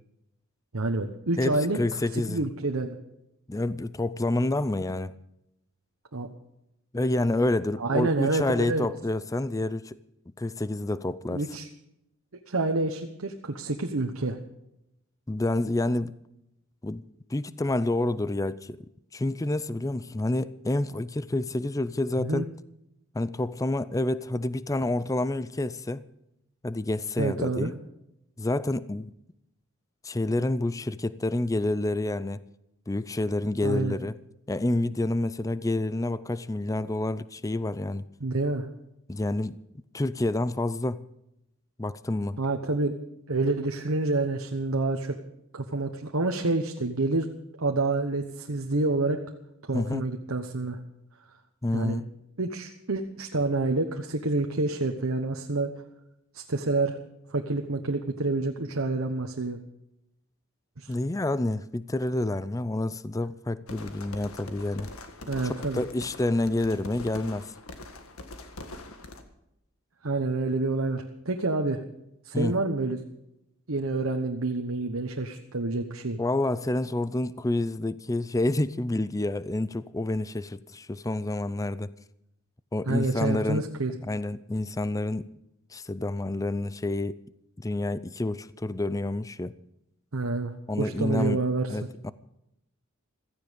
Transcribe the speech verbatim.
Yani üç Hepsi aile kırk kırk sekiz. iki ülkeden. Ya, toplamından mı yani? Tamam. Ve yani öyledir. O Aynen, üç evet aileyi evet. topluyorsan diğer üç kırk sekizi de toplarsın. üç üç aile eşittir kırk sekiz ülke. Ben yani bu büyük ihtimal doğrudur ya. Ki- Çünkü nasıl biliyor musun? Hani en fakir kırk sekiz ülke Hı zaten, hı. hani toplamı, evet hadi bir tane ortalama ülke etse, hadi geçse ya Evet da abi. diyeyim. Zaten şeylerin, bu şirketlerin gelirleri, yani büyük şeylerin gelirleri. Aynen. Ya Nvidia'nın mesela gelirine bak, kaç milyar dolarlık şeyi var yani. Değil mi? Yani Türkiye'den fazla baktım mı? Ha tabii, öyle düşününce yani şimdi daha çok kafama oturdu. Ama şey işte gelir adaletsizliği olarak Hı tuhafıma hı. gitti aslında. Yani Hı. üç üç tane aile kırk sekiz ülkeye şey yapıyor. Yani aslında isteseler fakirlik makilik bitirebilecek üç aileden bahsediyorum. Yani bitirirler mi? Orası da farklı bir dünya tabii yani. Ha, Çok da tabii. işlerine gelir mi? Gelmez. Aynen, öyle bir olay var. Peki abi, senin Hı. var mı böyle yeni öğrendiğin bilmeyi beni şaşırtabilecek bir şey? Vallahi senin sorduğun quizdeki şeydeki bilgi ya, en çok o beni şaşırttı şu son zamanlarda. O Ha, geçen yaptığınız insanların, quiz. aynen insanların işte damarlarının şeyi, dünya iki buçuk tur dönüyormuş ya. Ha, Ona uçtan uca inen, evet, bağlarsın.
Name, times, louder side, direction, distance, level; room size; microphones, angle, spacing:
voice 1, 0.7-1.8 2.3-3.0 6.1-6.3 7.8-8.9 11.3-11.7 12.5-14.4 22.2-22.4 27.2-27.7 33.6-34.0 38.2-38.7 42.4-42.9 43.3-45.2 45.5-47.3 47.6-49.2 49.6-50.8 51.7-52.0 52.4-55.7 56.3-57.0 57.3-59.6 60.8-60.9 65.3-65.8 70.0-71.8 72.2-73.0 73.7-76.2 82.9-83.9 90.1-91.9, right 2 dB, 75° right, 1.1 m, -28 dB
voice 2, 1.4-2.4 3.5-5.1 6.9-10.0 10.4-11.4 15.3-16.1 16.8-17.0 17.3-18.8 19.1-22.5 23.1-26.0 26.6-27.7 28.4-29.1 30.0-32.4 32.9-34.2 34.5-38.1 39.1-39.6 39.9-41.0 41.8-42.4 49.7-50.1 51.6-52.1 60.9-64.9 65.4-67.5 72.3-72.5 76.2-81.9 82.7-83.6 84.0-85.3 85.7-87.2 87.6-89.5 90.7-91.4 91.7-92.1, left 2 dB, 15° left, 0.5 m, -28 dB
sound 1, 63.7-69.2, left 2 dB, 90° left, 1.8 m, -43 dB
16.5 x 14.5 x 5.2 m
head